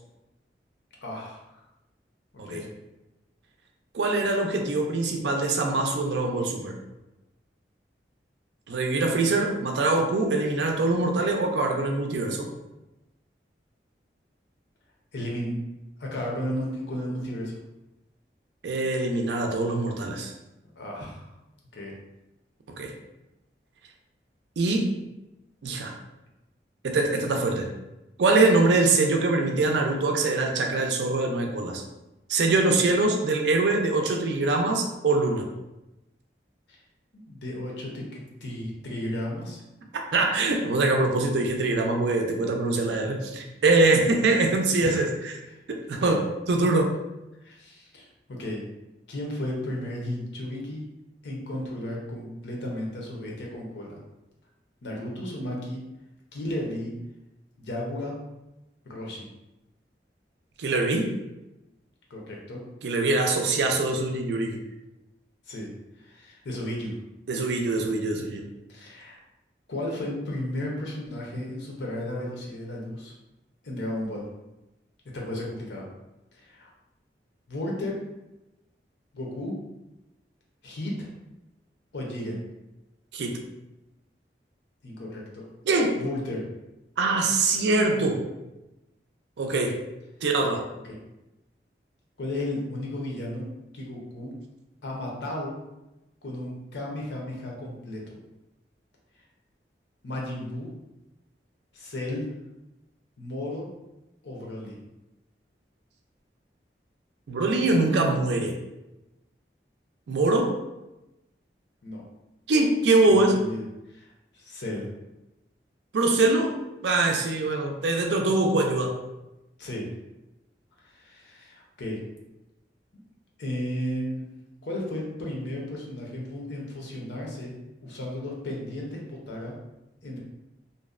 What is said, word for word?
Ah, ok. ¿Cuál era el objetivo principal de Zamasu en Dragon Ball Super? ¿Revivir a Freezer, matar a Goku, eliminar a todos los mortales o acabar con el multiverso? Elimin acabar con el, multi- con el multiverso. Eliminar a todos los mortales. Ah, ok. Ok. Y, hija, este, este está fuerte. ¿Cuál es el nombre del sello que permitía a Naruto acceder al chakra del zorro de nueve colas? ¿Sello de los cielos, del héroe, de ocho trigramas o luna? De ocho trigramas. Vamos a sacar a propósito, dije trigrama porque te cuesta pronunciar la R. Eh, sí, ese es. No, tu turno. Ok. ¿Quién fue el primer Jinchuriki en controlar completamente a su bestia con cola? Naruto Uzumaki, Killer Bee, Yagura, Roshi. ¿Killer Bee? Correcto. Killer Bee era asociazo de su Jinchuriki. Sí. De su Biju. De su Biju, de su Biju, de su Biju. ¿Cuál fue el primer personaje en superar la velocidad de la luz en Dragon Ball? Esta puede ser complicada. ¿Vorter, Goku, Hit o Jiren? Hit. Incorrecto. ¿Qué? Vorter. Ah, cierto. Ok, tira otra. Okay. ¿Cuál es el único villano que Goku ha matado con un Kamehameha completo? ¿Majin Buu, Cell, Moro o Broly? Broly nunca muere. ¿Moro? No. ¿Qué? ¿Qué bobo es? Cell. ¿Pero Cell no? Ah, sí, bueno. Dentro de todo Goku ayuda. Sí. Ok. Eh, ¿Cuál fue el primer personaje en, fu en fusionarse usando los pendientes Potara en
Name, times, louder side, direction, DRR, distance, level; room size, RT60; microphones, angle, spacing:
voice 1, 1.0-1.6 2.5-2.7 15.1-15.6 16.0-17.5 20.6-21.3 21.7-21.9 36.7-36.8 37.1-39.6 44.8-45.0 45.9-46.2 47.4-48.7 49.1-50.8 51.2-54.0 54.8-55.8 56.3-56.9 57.6-58.2 58.9-59.3 62.1-62.6 65.5-65.7 66.0-67.0 68.7-69.2 69.7-73.1 73.6-74.3 75.1-75.9 76.4-76.7 77.5-78.0 79.1-79.6 80.6-81.1 81.9-82.4 84.8-85.4 86.0-86.5 90.8-90.9 92.2-93.5 93.7-94.3 94.8-95.6 96.2-98.0 100.0-100.7 101.7-102.3 103.2-103.7 104.2-104.8 111.8-112.0 113.1-113.6 113.9-114.1 114.3-114.9 119.6-119.9 120.8-122.0 123.4-124.2 124.6-129.5 130.0-130.2, left 1 dB, 85° left, -2 dB, 0.6 m, -34 dB
voice 2, 3.9-6.8 8.7-12.5 18.6-20.3 22.8-22.9 24.6-25.1 25.6-25.9 26.8-27.7 28.2-31.8 32.3-35.5 40.1-45.3 45.7-47.0 60.6-61.2 62.8-64.6 67.3-68.5 83.1-83.4 85.7-86.0 87.0-88.3 89.4-89.8 90.2-90.7 107.3-108.6 110.1-110.6 112.5-113.4 115.9-116.6 116.8-119.0, right 2 dB, 80° right, 3 dB, 0.4 m, -23 dB
2.6 x 2.0 x 2.4 m, 0.96 s
head